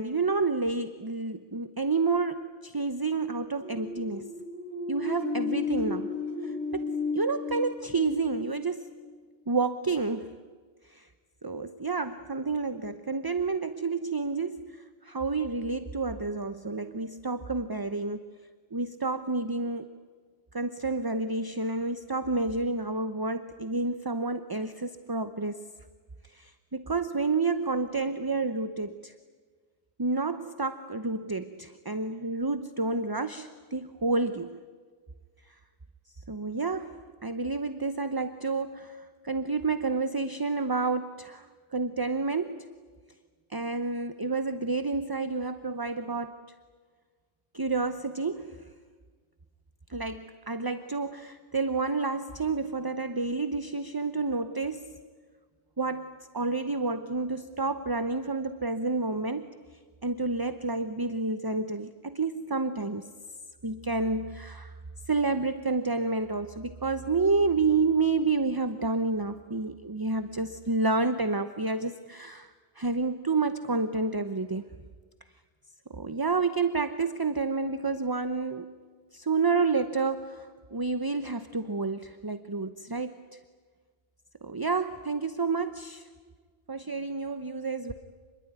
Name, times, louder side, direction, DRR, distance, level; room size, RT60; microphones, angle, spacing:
voice 1, 0.0-4.3 4.9-6.1 6.4-9.0 9.5-10.3 10.9-11.1 11.4-18.2 18.7-19.9 20.5-25.6 26.3-29.1 30.0-34.6 36.3-39.0 39.2-41.5 41.7-42.7 43.5-46.4 47.5-48.5 49.9-54.9 55.8-59.5 60.0-63.1 63.6-64.7 65.1-72.5 72.8-74.6 75.9-78.7 79.1-83.1 84.4-86.1 86.7-87.9, right 3 dB, 20° right, 10 dB, 0.8 m, -29 dB
sound 1, 3.5-9.1, left 4 dB, 80° right, 3.6 m, -34 dB
27.5 x 21.5 x 9.6 m, 1.5 s
omnidirectional pair, 1.2 m